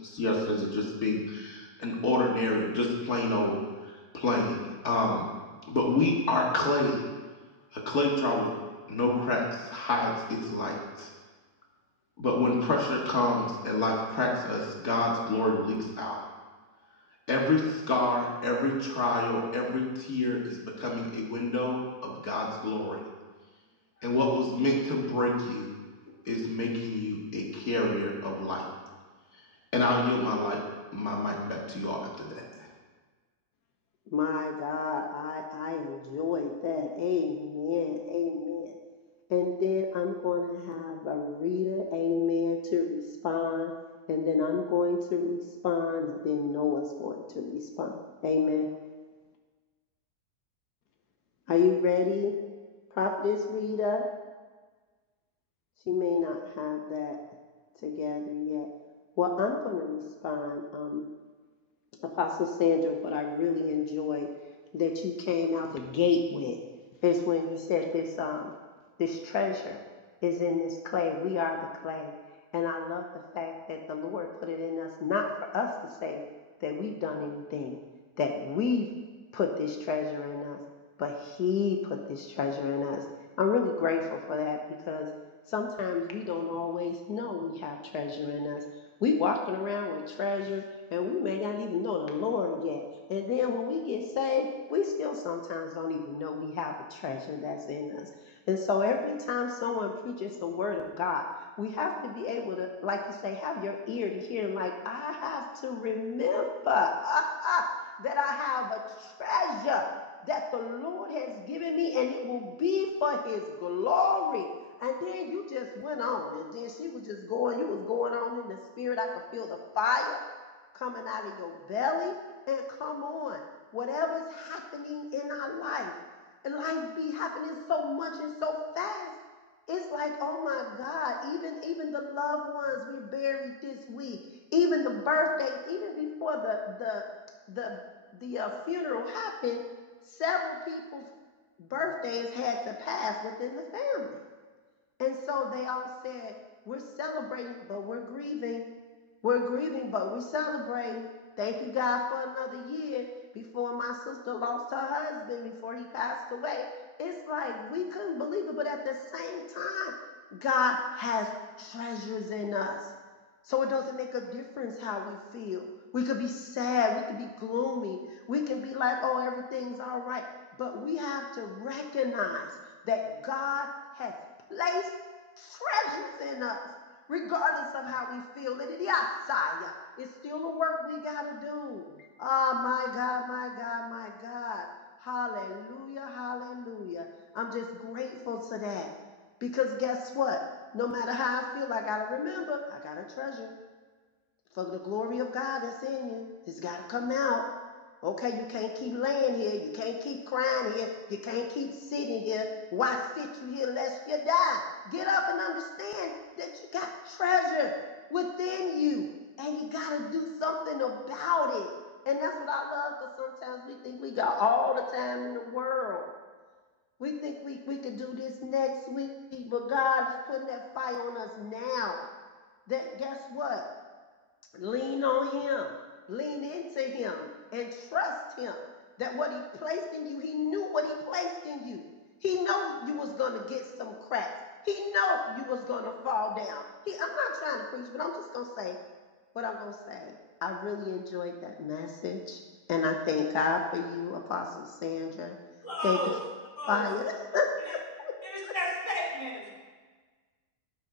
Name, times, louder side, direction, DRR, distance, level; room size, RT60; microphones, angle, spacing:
voice 1, 0.0-5.2 5.7-7.0 7.7-8.5 8.9-11.1 12.2-16.2 17.3-23.0 24.0-25.7 26.3-28.6 29.7-30.6 30.9-32.7, left 2 dB, 70° left, -1 dB, 2.3 m, -28 dB
voice 2, 34.1-38.7 39.3-43.7 44.1-48.7 51.5-52.3 52.9-54.0 55.9-57.2 57.8-58.7 59.2-61.0 62.0-64.3 64.7-66.6 67.0-68.5 69.0-69.8 70.2-72.1 72.5-73.0 73.3-75.3 75.5-75.7 76.0-76.2 76.6-77.8 78.2-78.9 79.3-80.6 81.0-83.0 83.4-85.1 85.5-88.6 89.0-90.6 90.9-92.8 93.1-101.2 101.6-107.7 108.0-109.9 110.2-114.5 114.8-120.2 120.7-122.1 122.5-123.4 123.7-125.9 126.4-129.1 129.7-134.2 134.5-137.0 137.5-137.8 138.1-139.6 140.1-141.0 141.6-144.2 145.0-146.3 146.7-148.6 149.2-151.1 151.4-153.0 153.3-156.7 157.0-159.9 160.3-161.3 161.6-162.9 163.5-165.7 165.9-170.2 170.6-172.5 172.8-173.7 173.9-174.1 174.5-174.8 175.4-176.6 177.1-184.7 185.0-187.1 187.3-188.9 189.4-190.4 190.7-193.5 194.5-197.4 198.0-207.7 208.1-209.1 209.4-211.7 212.1-216.1 217.0-222.0 222.7-223.6 224.5-225.7 226.1-227.3 227.5-228.6 229.0-231.8 232.2-234.3 234.6-238.8 239.3-242.4 242.7-245.3 245.8-246.0 246.7-248.2 248.4-248.5, left 5 dB, 85° left, 4 dB, 1.4 m, -31 dB
voice 3, 245.6-246.1 246.6-246.8 247.7-247.8 248.2-249.5, left 1 dB, 20° left, -3 dB, 3.2 m, -33 dB
13.0 x 11.5 x 3.9 m, 1.4 s
omnidirectional pair, 1.7 m